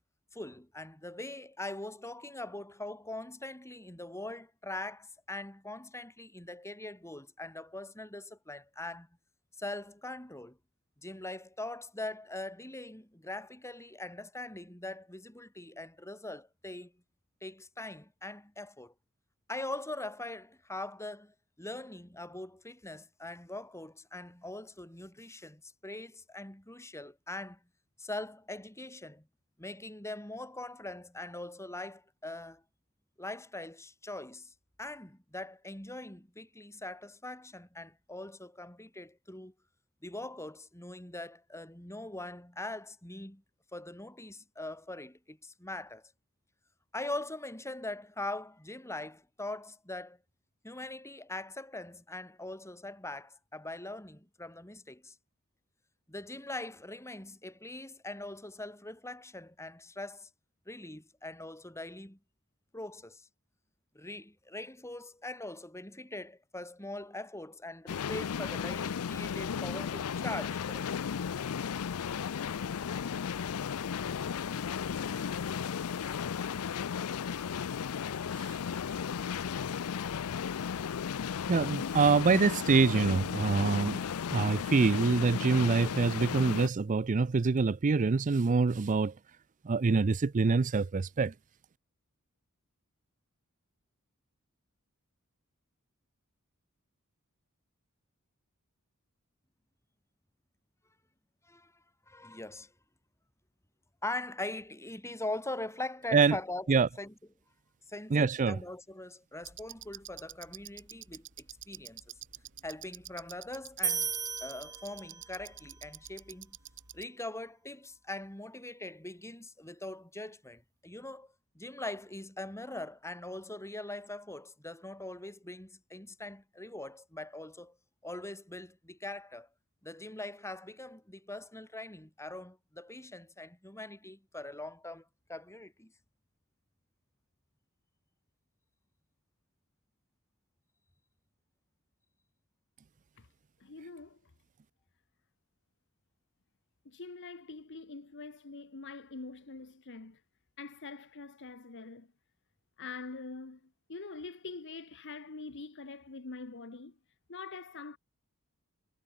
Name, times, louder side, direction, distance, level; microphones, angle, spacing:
voice 1, 0.3-9.1 9.6-10.6 11.0-16.9 17.4-18.9 19.5-27.6 28.0-29.3 29.6-32.6 33.2-39.5 40.0-43.4 43.7-46.0 46.9-50.2 50.6-55.1 56.1-60.3 60.7-62.2 62.7-63.3 63.9-70.9 101.5-101.7 102.1-102.7 104.0-106.7 107.0-107.1 107.9-112.1 112.6-114.1 114.4-116.6 116.9-127.8 128.0-129.5 129.8-135.9, left 2 dB, 15° left, 4.8 m, -42 dB
sound 1, 67.9-86.7, left 7 dB, 80° left, 0.5 m, -35 dB
voice 2, 81.5-84.0 84.3-89.1 89.6-91.3 106.1-106.4 106.7-106.9 108.1-108.6, right 4 dB, 35° right, 0.4 m, -25 dB
sound 2, 109.4-117.0, right 12 dB, 55° right, 8.0 m, -49 dB
sound 3, 113.8-115.4, right 6 dB, 15° right, 1.3 m, -34 dB
voice 3, 143.6-144.3 146.8-150.2 150.6-152.1 152.8-157.0 157.3-158.0, left 4 dB, 55° left, 1.1 m, -44 dB
head